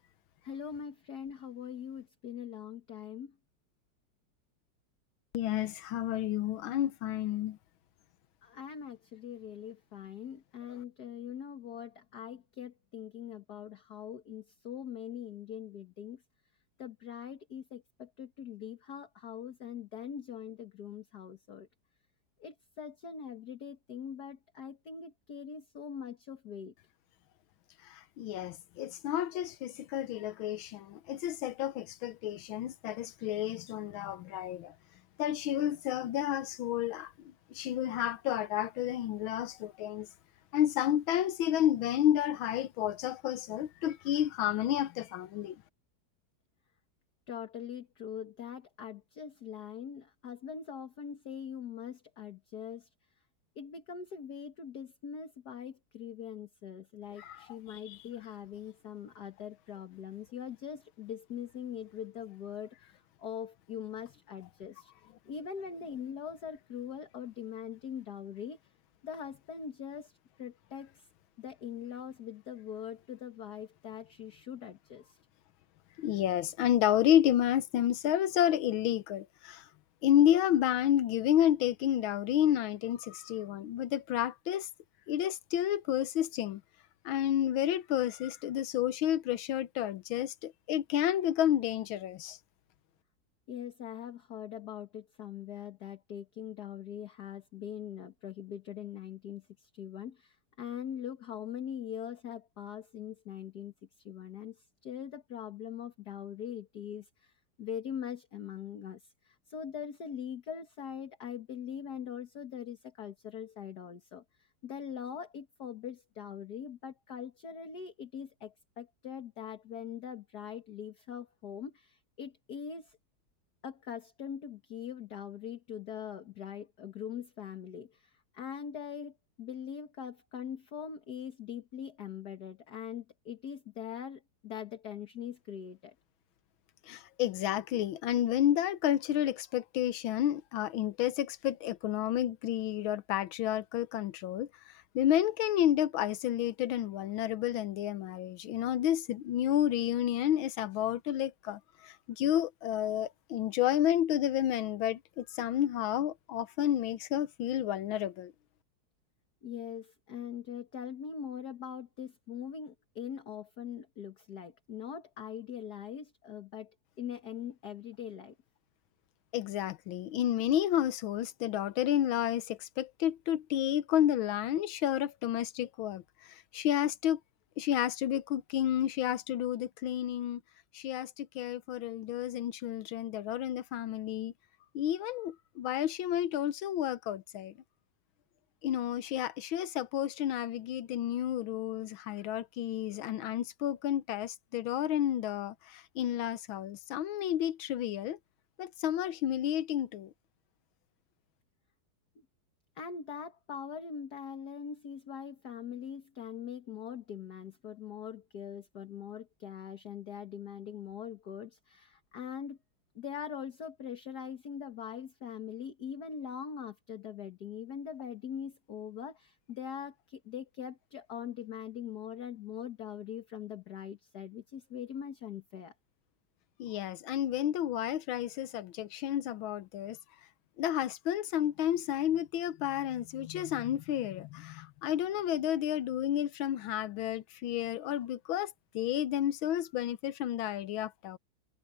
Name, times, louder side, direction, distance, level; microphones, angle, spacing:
voice 1, 0.4-3.3 8.4-16.2 16.8-21.7 22.4-26.7 47.3-52.9 53.6-64.9 65.3-68.6 69.0-70.1 70.4-71.1 71.4-75.2 93.5-107.3 107.6-114.2 114.6-123.0 123.6-135.9 159.4-166.7 167.0-168.4 202.8-212.6 213.0-225.7, left 8 dB, 50° left, 1.9 m, -42 dB
voice 2, 5.3-7.6 27.9-34.7 35.2-37.1 37.5-40.1 40.5-45.6 57.2-57.5 57.9-58.0 76.0-79.6 80.0-84.7 85.1-86.6 87.0-92.4 136.9-144.5 144.9-158.3 169.3-176.0 176.3-177.2 177.6-180.4 180.7-184.3 184.7-187.5 188.6-198.2 198.6-200.1 226.6-230.0 230.6-241.2, left 11 dB, 80° left, 1.5 m, -31 dB
omnidirectional pair, 2.2 m